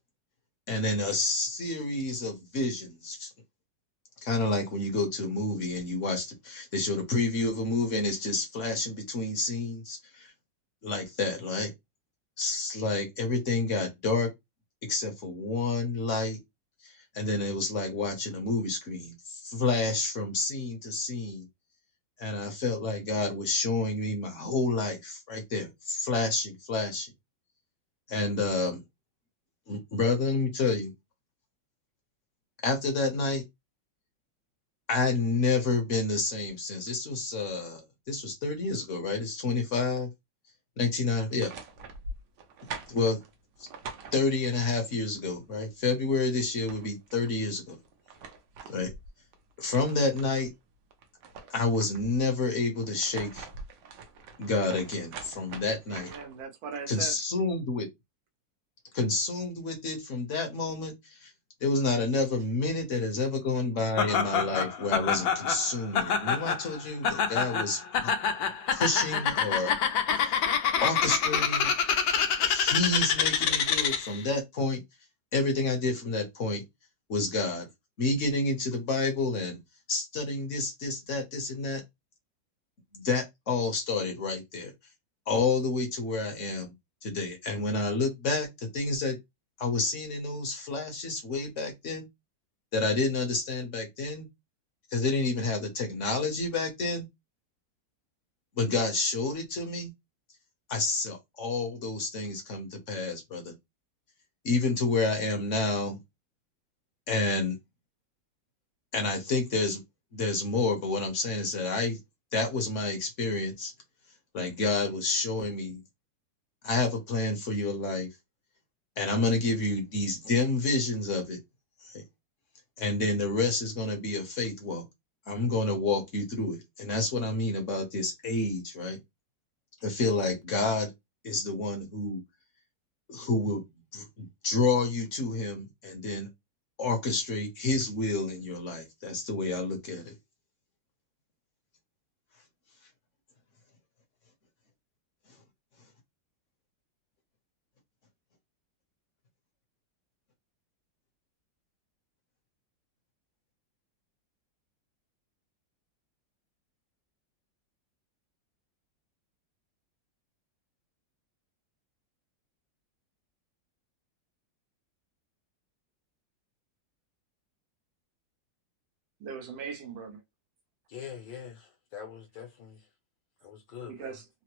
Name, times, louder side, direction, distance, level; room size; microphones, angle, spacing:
voice 1, 0.7-3.3 4.2-10.3 10.8-11.7 12.4-14.3 14.9-16.4 16.8-21.5 22.2-27.1 28.1-28.8 29.7-30.9 32.6-33.4 34.9-40.1 40.8-41.5 42.9-43.2 44.1-47.8 48.7-48.9 49.6-50.5 51.5-53.5 54.4-56.1 56.9-57.9 58.9-61.3 61.6-68.1 68.7-69.7 70.8-71.7 72.4-74.8 75.3-76.6 77.1-77.7 78.0-79.6 79.9-81.8 82.9-84.7 85.3-86.7 87.0-89.2 89.6-92.1 92.7-94.3 94.9-97.1 98.6-99.9 100.7-103.5 104.4-106.0 107.1-107.6 108.9-109.8 110.1-112.0 112.3-113.7 114.3-115.8 116.6-118.1 119.0-121.4 121.8-122.0 122.8-124.8 125.3-129.0 129.8-130.9 131.2-132.2 133.1-133.6 133.9-136.3 136.8-140.1, left 3 dB, 50° left, 1.0 m, -29 dB
sound 1, 41.2-44.7 46.1-46.2 46.5-47.3 47.8-50.5 50.9-52.2 52.8-56.4, right 4 dB, 70° right, 1.2 m, -44 dB
voice 2, 55.9-57.1 169.2-170.2 173.8-174.3, right 6 dB, 85° right, 1.6 m, -40 dB
Laughter, 64.0-74.2, left 7 dB, 90° left, 1.4 m, -27 dB
voice 3, 170.9-172.9 173.4-174.2, left 8 dB, 70° left, 1.5 m, -44 dB
3.9 x 2.0 x 2.9 m
omnidirectional pair, 2.1 m